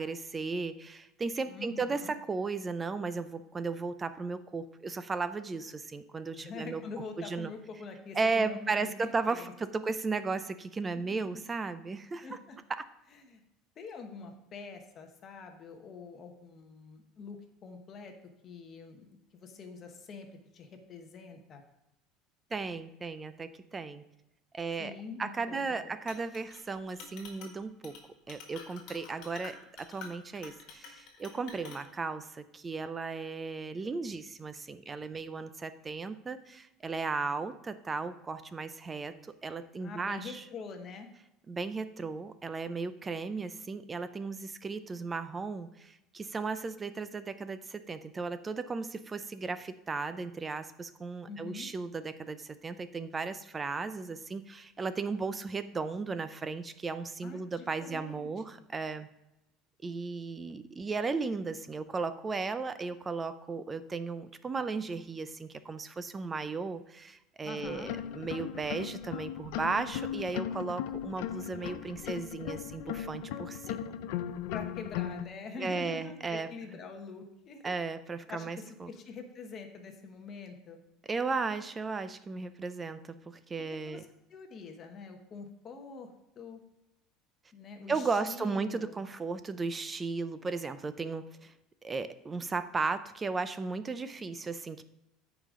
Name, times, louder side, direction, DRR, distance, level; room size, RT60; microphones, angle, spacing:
voice 1, 0.0-6.8 7.2-7.5 8.2-12.3 22.5-24.0 24.5-24.9 25.2-27.9 28.3-39.1 39.4-40.4 41.5-59.1 59.8-73.9 75.6-76.5 77.6-78.9 81.1-84.1 87.9-91.5 91.8-94.8, right 4 dB, 15° right, 12 dB, 0.4 m, -35 dB
voice 2, 1.5-2.1 6.3-9.5 10.9-11.4 12.2-12.6 13.1-13.4 13.8-18.1 18.4-21.6 24.8-25.6 26.1-26.2 39.8-41.1 51.3-51.7 57.2-58.6 67.4-67.9 74.5-77.8 78.3-80.8 83.8-86.1 86.4-86.6 87.5-89.0, left 4 dB, 30° left, 5 dB, 1.0 m, -45 dB
Chink clink, 26.1-26.6 26.9-27.6 27.8-28.0 28.3-31.8, left 5 dB, 50° left, 1.8 m, -49 dB
sound 1, 67.6-75.3, left 10 dB, 70° left, 0.5 m, -37 dB
14.5 x 5.0 x 3.7 m, 0.91 s
cardioid pair, 170°, 0 cm